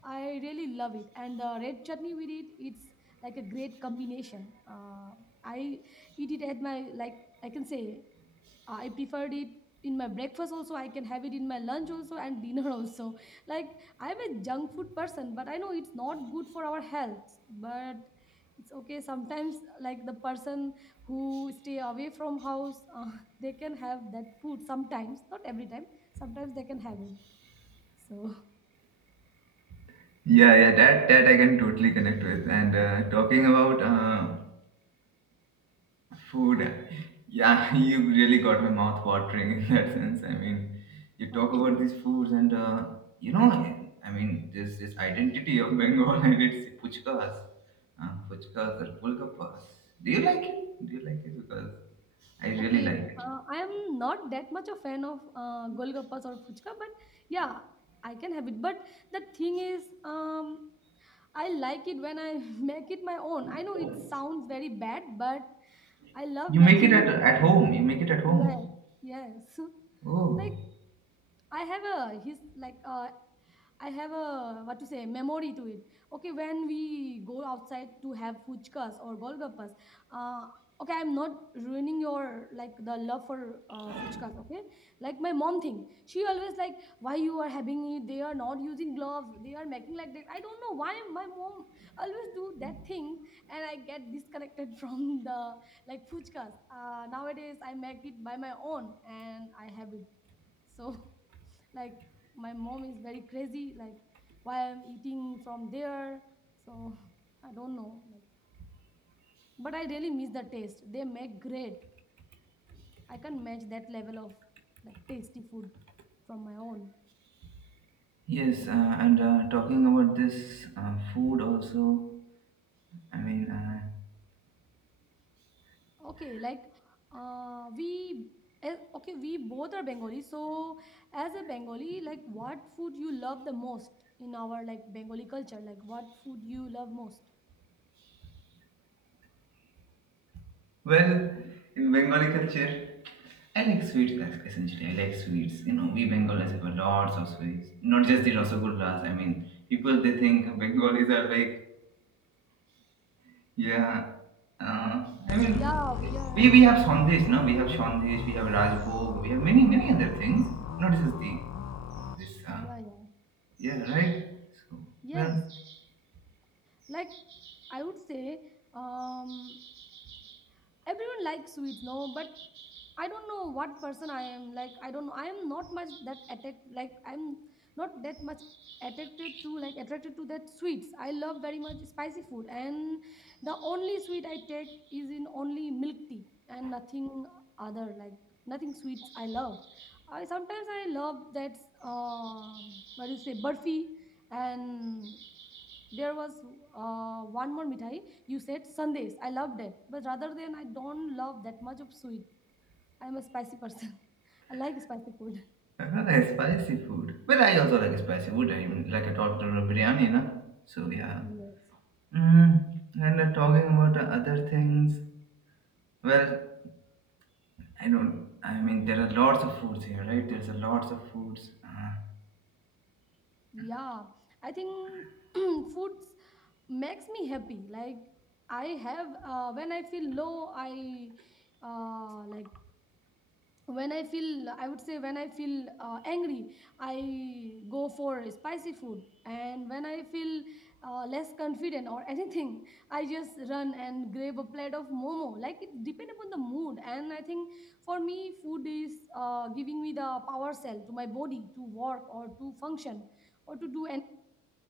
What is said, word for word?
I really love it, and the red chutney with it, it's like a great combination. Uh, I eat it at my, like I can say, I preferred it in my breakfast also. I can have it in my lunch also and dinner also. Like I'm a junk food person, but I know it's not good for our health. But it's okay. Sometimes, like the person who stay away from house, uh, they can have that food. Sometimes, not every time. Sometimes they can have it. So Yeah, yeah, that that I can totally connect with. And uh, talking about uh, food, yeah, you really got my mouth watering in that sense. I mean, you talk about these foods, and uh, you know, I mean, there's this identity of Bengal, and it's puchkas, uh, puchkas or pulkapas. Do you like it? Do you like it? Because I really okay, like it. uh, I am not that much a fan of uh, golgappas or fuchka, but yeah, I can have it. But the thing is, um, I like it when I make it my own. I know it sounds very bad, but I love You make it making at it. at home. You make it at Yes, home. yes. Like Oh, I have a his like uh I have a what to say memory to it. Okay, when we go outside to have fuchkas or golgappas, uh, okay, I'm not ruining your like the love for uh, fuchkas. Okay, like my mom thing, she always like why you are having it. They are not using gloves. They are making like that. I don't know why my mom always do that thing, and I get disconnected from the like fuchkas. Uh, nowadays, I make it by my own, and I have it. So like my mom is very crazy like why I'm eating from there. So I don't know like but I really miss the taste. They make great. I can't match that level of like tasty food from my own. yes. Uh, and uh, talking about this uh, food also. I mean, uh, Okay, like uh we eh, okay we both are Bengali. So as a Bengali, like what food you love the most in our like Bengali culture? Like what food you love most? well, in Bengali culture, I like sweets. Like, essentially, I like sweets. You know, we Bengalis have lots of sweets. Not just the rasagullas. I mean, people they think Bengalis are like, yeah. Uh, I Yeah, we mean, are. we, we have sandesh, no? We have sandesh, we have rajbhog, we have many many other things. Not just the this. Uh, Yeah, yeah. yeah, right. So well, Yes. Like I would say um everyone likes sweets, no, but I don't know what person I am. Like I don't know. I am not much that attract. Like I'm not that much attracted to like attracted to that sweets. I love very much spicy food, and the only sweet I take is in only milk tea and nothing other. Like nothing sweets I love. I sometimes I love that um what do you say burfi, and there was uh, one more mithai. You said sandesh. I loved it, but rather than I don't love that much of sweet. I'm a spicy person. I like spicy food. I like spicy food. But I also like spicy food. I mean, like I talked about biryani, no? So yeah. Yes. Mm, and uh, talking about uh, other things, well, I don't. I mean, there are lots of foods here, right? There's a lots of foods. Uh, Yeah, I think foods makes me happy. Like I have uh, when I feel low, I uh, like when I feel I would say when I feel uh, angry, I go for spicy food, and when I feel uh, less confident or anything, I just run and grab a plate of momo. Like it depends upon the mood, and I think for me food is uh, giving me the power cell to my body to work or to function or to do anything.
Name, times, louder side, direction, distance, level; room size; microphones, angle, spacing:
voice 1, 0.0-2.8 3.2-5.2 5.4-7.2 7.4-8.0 8.7-9.5 9.8-17.2 17.5-18.0 18.7-25.9 26.2-27.2 28.1-28.4 41.3-41.9 52.6-56.4 56.6-57.6 58.0-60.6 61.0-67.5 68.2-68.7 69.0-69.7 70.4-70.5 71.5-73.1 73.8-75.8 76.1-85.8 86.1-100.1 100.8-101.0 101.7-101.9 102.3-104.0 104.4-106.2 106.7-107.1 107.4-108.2 109.6-111.8 113.1-114.3 114.8-115.7 116.3-116.9 118.4-118.7 126.0-126.6 127.1-128.2 128.6-128.8 129.1-133.9 134.2-137.1 155.5-156.4 159.6-159.9 162.5-163.1 165.0-165.4 166.9-167.1 167.7-168.4 168.7-169.6 170.9-172.3 173.0-177.4 177.8-178.4 178.8-188.1 188.5-189.6 190.1-193.9 194.3-195.2 195.9-202.2 203.0-204.0 204.3-205.4 211.2-211.6 223.5-224.1 224.4-225.0 225.3-228.0 228.5-232.5 233.7-253.0 253.5-254.0, equal, ahead, 1.1 m, -38 dB
voice 2, 30.3-34.5 36.1-47.4 48.0-49.6 50.0-51.7 52.4-53.1 63.4-64.0 66.0-66.1 66.5-68.6 70.0-70.5 83.9-84.2 92.6-92.7 118.3-122.2 123.1-123.9 140.8-151.6 153.6-154.2 154.6-155.7 156.0-161.4 162.1-162.7 163.6-164.3 164.7-164.9 165.1-165.8 167.6-167.7 169.3-170.4 172.0-172.1 172.7-172.9 178.7-178.8 179.2-179.7 189.0-189.2 192.5-193.1 195.2-196.0 205.8-210.4 210.7-211.3 212.1-215.0 216.0-216.7 217.8-222.0, right 6 dB, 55° right, 2.2 m, -25 dB
sound 1, 155.3-162.1, left 8 dB, 50° left, 1.2 m, -35 dB
23.5 x 19.5 x 3.0 m
cardioid pair, 85°, 33 cm